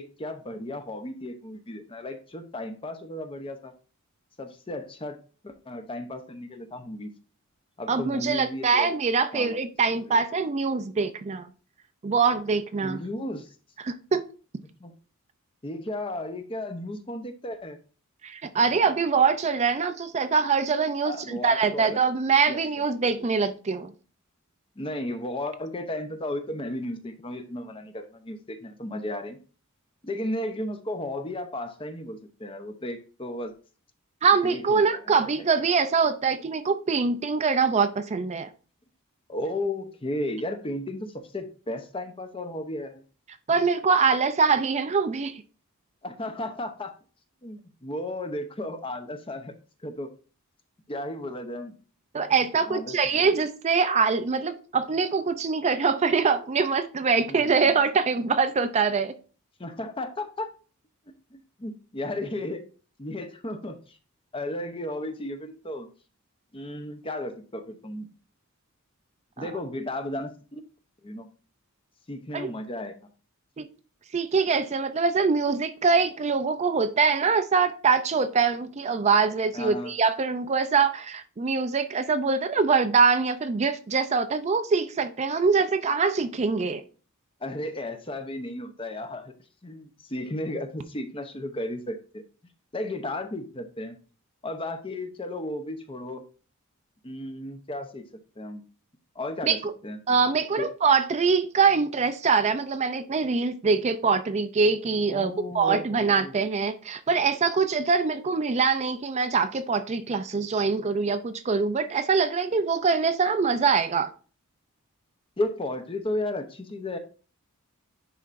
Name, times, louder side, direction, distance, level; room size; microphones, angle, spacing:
voice 1, 0.0-3.7 4.4-7.1 7.8-8.9 9.3-9.5 10.1-10.2 12.8-13.5 14.8-14.9 15.6-17.8 21.0-22.0 22.5-22.6 23.0-23.1 24.8-29.4 30.0-33.5 34.4-35.1 39.3-43.0 46.0-46.9 47.4-49.5 49.8-50.1 50.9-51.8 52.7-53.3 57.3-57.5 59.6-60.5 61.3-62.6 63.0-64.0 64.3-65.9 66.5-68.1 69.4-70.6 71.0-71.3 72.1-73.0 79.5-79.9 87.4-89.3 89.6-92.2 92.7-94.0 94.4-96.2 97.0-98.0 98.4-98.6 99.1-100.0 100.6-100.7 105.1-106.4 115.4-117.0, left 1 dB, 25° left, 0.7 m, -34 dB
voice 2, 7.9-11.5 12.0-13.0 13.8-14.2 18.2-23.9 34.2-38.5 43.5-45.4 52.1-59.1 69.4-69.5 72.3-72.5 73.6-73.7 74.1-86.8 99.4-99.7 100.1-114.1, right 5 dB, 30° right, 0.4 m, -24 dB
10.0 x 4.2 x 2.6 m
head